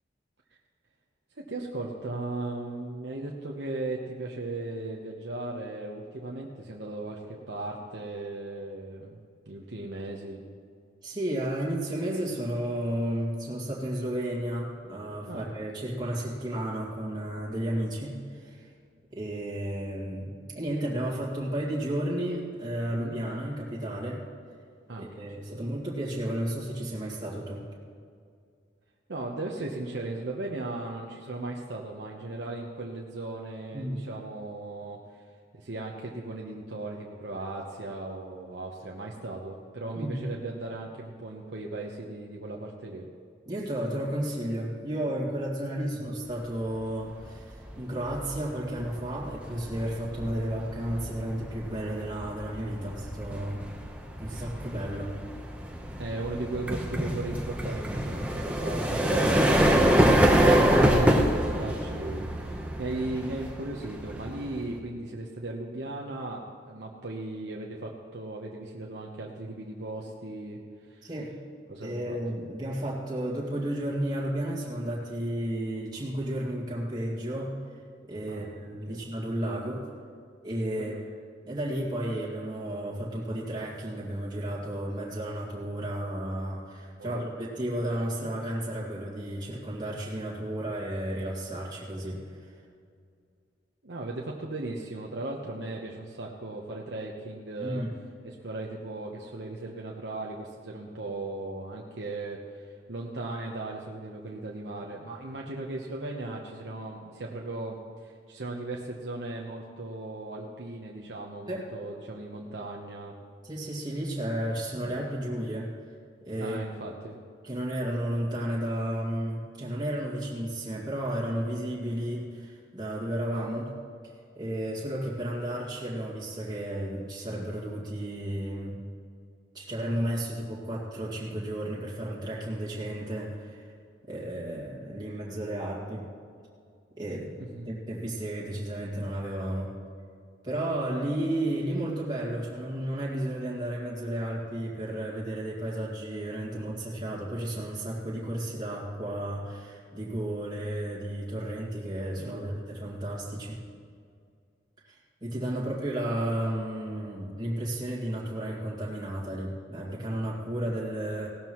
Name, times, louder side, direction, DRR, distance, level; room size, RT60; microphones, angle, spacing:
voice 1, 1.4-9.2 9.5-10.4 15.3-15.4 22.9-23.1 24.9-25.6 29.1-35.2 35.5-43.1 56.0-70.6 70.9-71.1 71.7-72.2 78.3-78.5 78.9-79.0 80.7-81.0 87.0-87.3 93.8-97.8 98.2-107.8 108.0-113.1 114.8-114.9 116.4-117.2 121.5-121.7 137.4-137.7 148.1-148.2 152.2-152.5, right 2 dB, 75° right, -1 dB, 1.0 m, -37 dB
voice 2, 11.0-18.7 19.1-24.2 25.0-27.7 33.7-34.0 39.9-40.3 43.5-53.6 54.2-55.1 71.0-71.3 71.8-77.5 78.0-79.8 80.4-80.9 81.5-92.4 97.6-97.9 111.5-111.7 113.4-115.7 116.2-116.6 117.4-123.7 124.4-128.8 129.5-133.7 134.0-136.1 137.0-137.4 137.7-139.7 140.4-153.6 154.9-161.3, right 1 dB, 25° right, -7 dB, 2.1 m, -33 dB
sound 1, 47.4-47.7 48.0-64.8, equal, 5° right, 1.0 m, -26 dB
17.5 x 13.0 x 3.1 m, 2.3 s
head